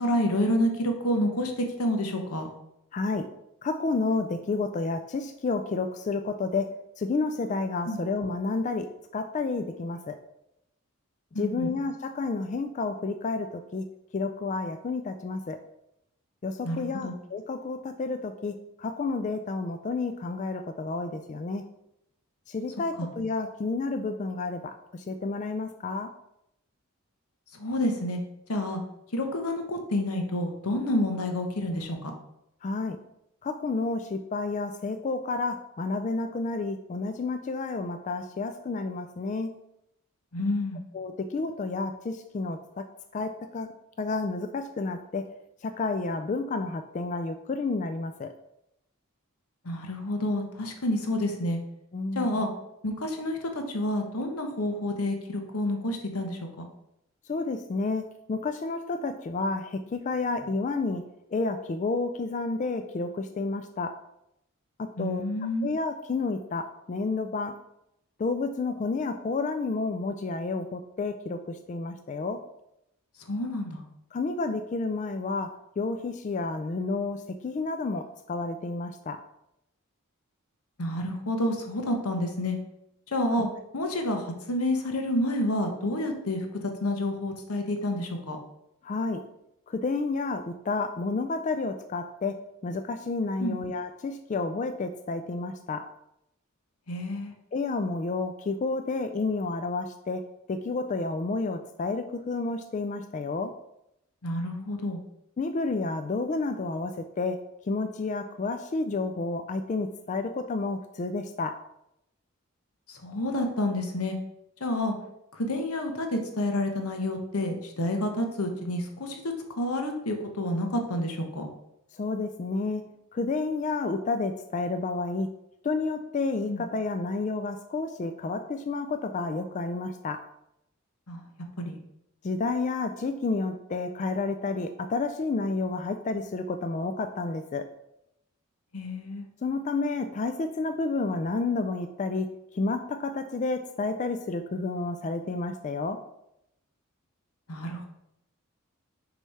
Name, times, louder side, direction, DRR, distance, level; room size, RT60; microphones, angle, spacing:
voice 1, 0.0-2.5 7.9-8.0 11.3-11.7 16.6-16.8 17.0-17.1 23.0-23.1 27.5-28.2 28.5-28.8 29.1-32.1 40.3-40.8 49.6-51.6 52.1-52.5 52.8-56.7 65.0-65.7 73.3-73.8 80.8-82.6 83.1-83.5 83.7-86.4 86.8-88.4 93.4-93.6 96.9-97.3 104.2-105.0 112.9-114.2 114.6-114.9 115.4-121.5 126.5-126.6 131.1-131.2 131.6-131.8 138.7-139.3 147.5-147.8, left 1 dB, 90° left, 4 dB, 1.1 m, -29 dB
voice 2, 2.9-3.3 3.6-10.2 11.4-13.9 14.1-15.6 16.4-21.7 22.5-26.1 32.6-33.0 33.4-39.6 40.9-45.3 45.6-48.3 51.9-52.4 57.3-61.0 61.3-64.0 64.8-65.3 65.6-67.6 68.2-72.4 74.1-79.2 83.4-83.5 88.8-89.2 89.7-95.9 97.5-103.6 105.4-111.6 121.9-125.3 125.6-130.2 132.2-137.7 139.4-146.0, left 3 dB, 35° left, 8 dB, 0.3 m, -30 dB
6.7 x 3.2 x 5.5 m, 0.82 s
head